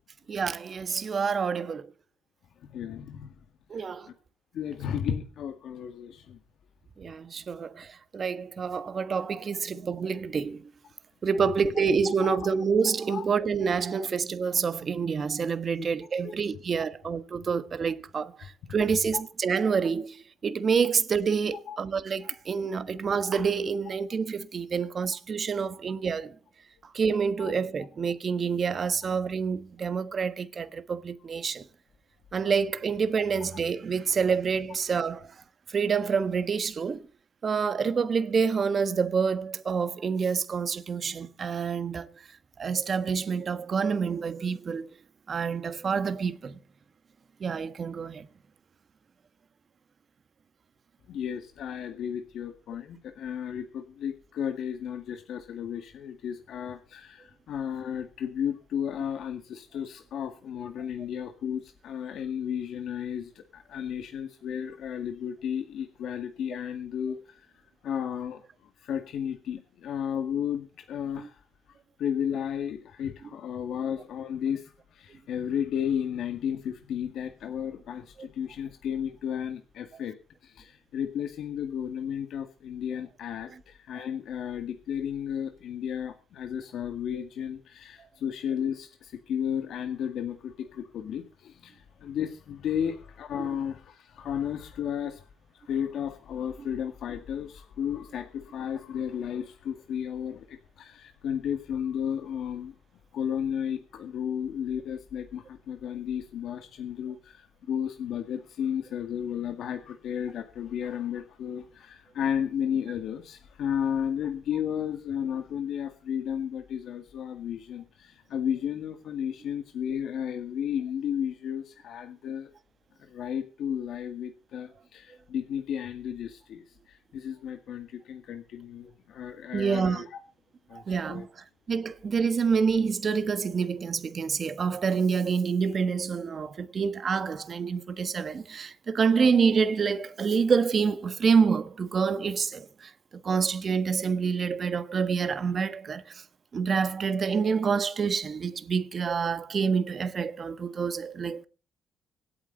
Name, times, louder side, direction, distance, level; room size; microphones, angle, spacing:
voice 1, 0.3-1.9 3.7-4.1 7.0-10.6 11.2-26.3 26.9-31.6 32.3-35.3 35.7-37.1 37.4-42.1 42.6-44.9 45.3-46.6 47.4-48.3 71.2-71.3 78.2-78.3 83.9-84.0 93.4-93.5 129.5-130.1 130.9-131.3 131.7-146.2 146.5-151.4, right 6 dB, 45° right, 1.4 m, -27 dB
voice 2, 2.7-3.3 3.7-3.8 4.5-6.4 12.2-12.5 13.1-13.2 16.2-16.3 16.8-16.9 21.7-21.8 27.4-27.5 51.1-67.5 67.8-68.4 68.8-71.4 72.0-80.2 80.4-95.2 95.5-102.7 103.1-122.5 123.1-130.2 130.7-131.3, left 8 dB, 75° left, 2.0 m, -33 dB
25.5 x 8.8 x 4.0 m
cardioid pair, 90°, 0 cm